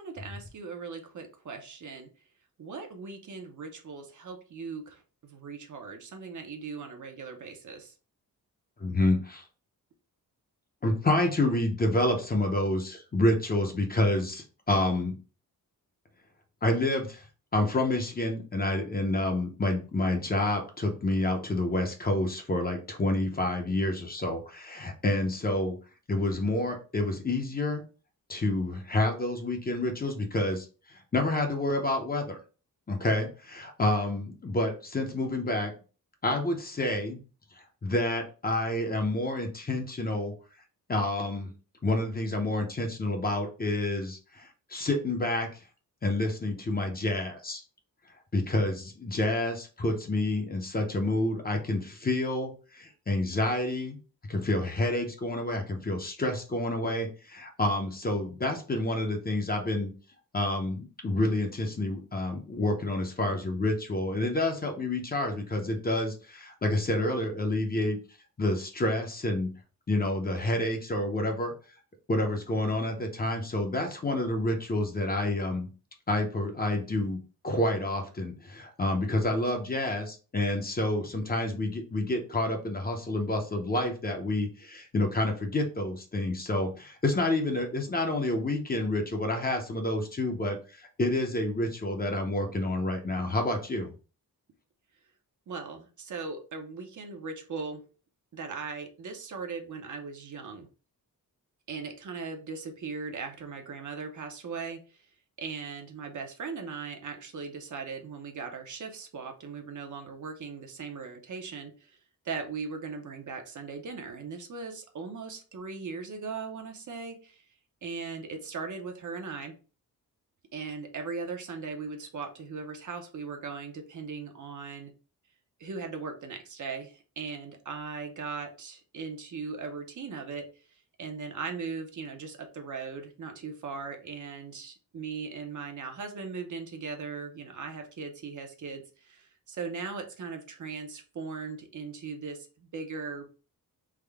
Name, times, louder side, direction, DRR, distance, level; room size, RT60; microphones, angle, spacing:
voice 1, 0.0-2.1 2.6-7.9 95.5-97.8 98.3-100.7 101.7-104.8 105.4-112.0 112.2-117.4 117.8-119.5 120.5-124.9 125.6-130.4 131.0-143.3, right 5 dB, 55° right, 5 dB, 0.7 m, -39 dB
voice 2, 8.8-9.4 10.8-15.1 16.6-17.2 17.5-25.8 26.1-27.8 28.3-30.7 31.1-32.4 32.9-35.7 36.2-37.2 37.8-40.3 40.9-41.5 41.8-45.5 46.0-47.6 48.3-54.0 54.3-59.9 60.3-68.0 68.4-69.5 69.9-71.5 72.1-75.7 76.1-77.2 77.4-93.9, left 1 dB, 25° left, 3 dB, 0.6 m, -28 dB
3.5 x 2.1 x 3.4 m, 0.35 s
wide cardioid pair, 135°, 36 cm